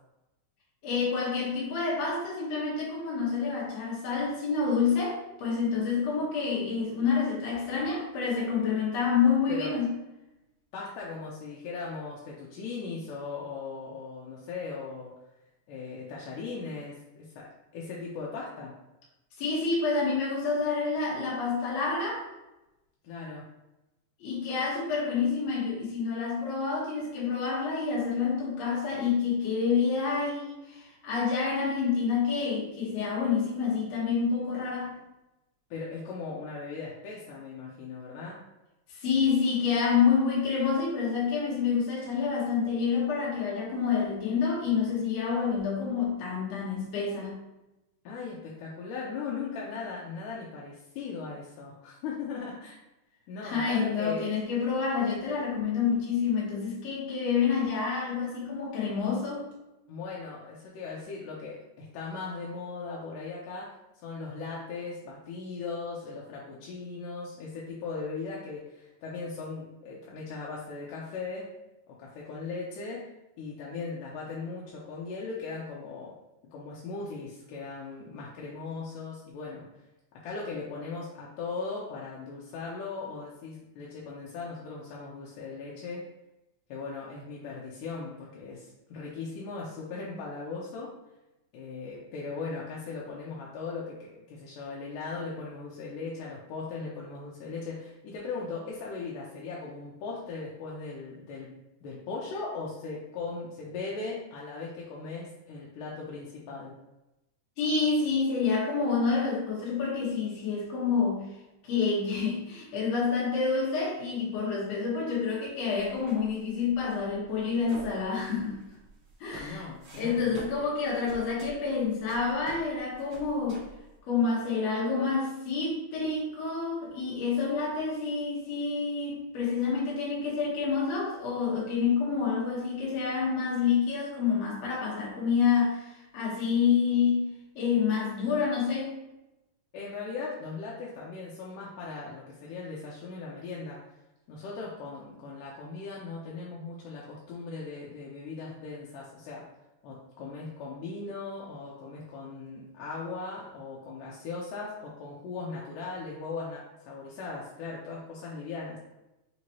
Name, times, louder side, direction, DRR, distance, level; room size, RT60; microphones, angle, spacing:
voice 1, 0.8-9.9 19.4-22.2 24.2-35.0 38.9-47.4 53.4-59.5 107.6-111.2 111.6-118.6 119.2-119.6 120.0-123.6 124.0-137.3 137.6-138.9, left 5 dB, 65° left, -5 dB, 2.0 m, -28 dB
voice 2, 9.5-9.8 10.7-15.1 15.7-18.8 23.0-23.5 35.7-38.4 48.0-52.8 53.3-54.3 59.9-63.8 64.0-71.5 71.9-73.1 73.4-76.2 76.5-79.7 80.1-86.0 86.7-90.9 91.5-101.5 101.8-106.7 119.4-120.4 139.7-143.8 144.3-149.5 149.8-158.8, left 4 dB, 90° left, -4 dB, 2.2 m, -38 dB
sound 1, 115.7-124.0, right 1 dB, 75° right, 0.9 m, -48 dB
5.2 x 2.9 x 2.8 m, 0.95 s
omnidirectional pair, 3.7 m